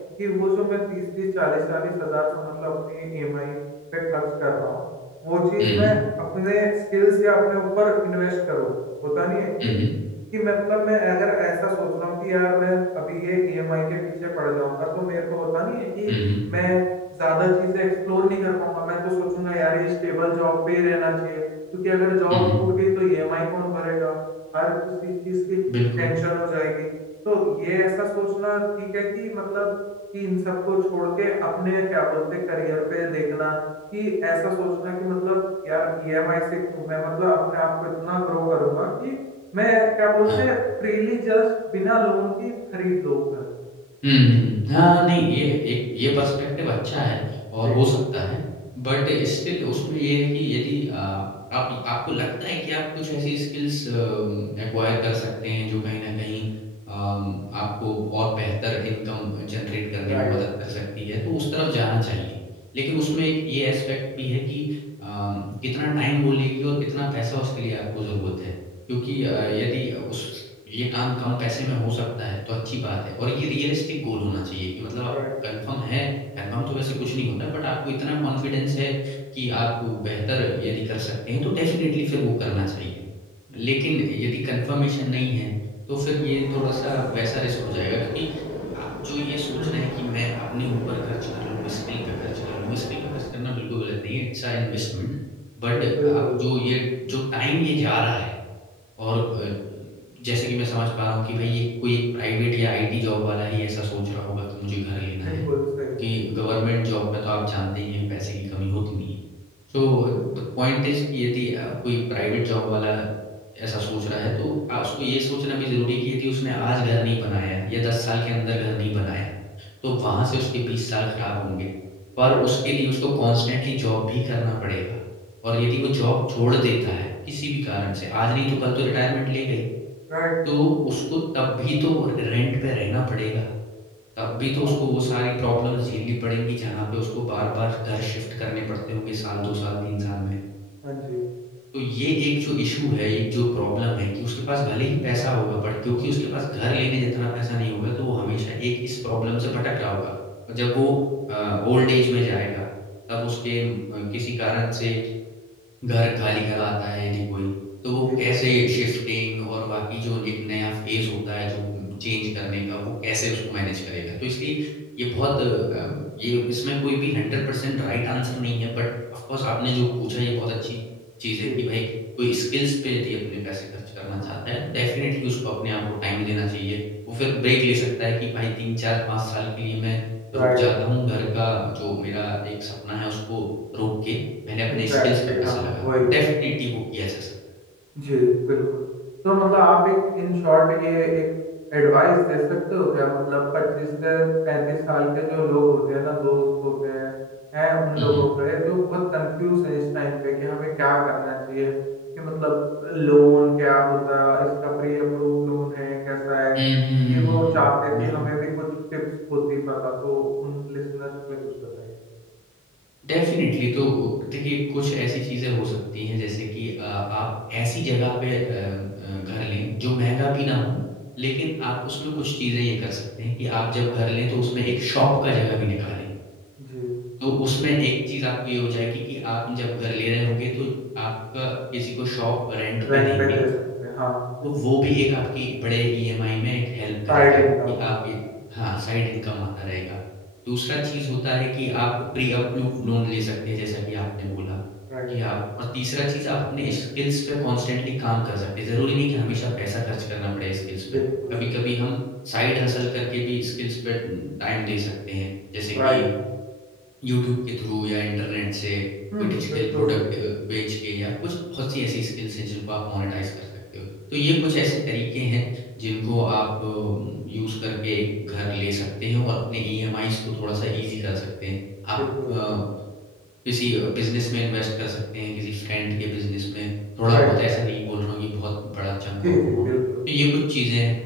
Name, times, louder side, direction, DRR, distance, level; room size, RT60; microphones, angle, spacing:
voice 1, 0.2-3.6 3.9-4.8 5.2-6.0 6.3-8.7 9.0-9.7 10.3-16.1 16.5-16.8 17.2-21.4 21.7-24.1 24.5-25.6 26.0-26.9 27.2-29.7 30.1-33.6 33.9-35.4 35.6-39.2 39.5-43.4 47.6-47.8 60.0-60.3 75.1-75.3 83.6-83.7 89.6-89.8 95.7-96.4 105.2-106.0 122.3-122.4 130.1-130.3 134.6-134.8 140.8-141.2 171.4-171.6 174.2-174.4 180.3-180.6 184.7-186.1 188.0-188.8 189.2-191.3 191.7-197.1 197.5-201.7 202.2-206.6 207.1-209.0 209.3-211.4 211.8-211.9 226.6-227.0 232.8-233.5 233.8-234.2 237.1-238.0 244.9-245.1 250.9-251.3 255.7-256.0 259.1-260.0 271.9-272.3 277.1-277.6 279.2-280.0, equal, 50° right, -3 dB, 0.9 m, -22 dB
voice 2, 5.6-5.9 9.6-9.9 16.1-16.4 22.3-22.6 25.7-26.1 40.3-40.4 44.0-47.2 47.5-48.4 48.7-51.3 51.5-56.5 56.9-62.3 62.7-68.5 68.9-70.4 70.7-75.1 75.4-83.0 83.5-85.5 85.9-88.4 88.7-95.1 95.6-98.4 99.0-99.6 100.2-105.4 106.0-109.1 109.7-113.1 113.5-119.3 119.8-121.7 122.2-125.0 125.4-129.6 130.4-133.5 134.2-140.4 141.7-150.1 150.5-151.0 151.3-152.7 153.1-155.1 155.8-157.5 157.8-164.7 165.0-168.8 169.3-170.8 171.2-171.9 172.2-173.6 173.9-176.8 177.1-180.0 180.3-183.5 183.7-184.2 184.5-187.3 198.0-198.2 206.5-207.6 207.9-208.3 213.0-220.8 221.2-226.1 227.2-233.4 234.4-237.4 237.7-238.2 238.5-240.0 240.4-244.6 245.1-250.9 251.3-252.0 252.2-255.3 255.5-256.1 257.0-258.9 259.2-263.3 263.7-263.8 264.1-265.4 265.8-271.5 271.8-272.0 272.3-272.6 273.4-276.7 277.0-279.7 280.1-280.9, left 1 dB, 35° left, -5 dB, 1.3 m, -24 dB
sound 1, 85.9-93.3, left 1 dB, 85° left, 1.1 m, -33 dB
3.0 x 3.0 x 3.8 m, 1.3 s
head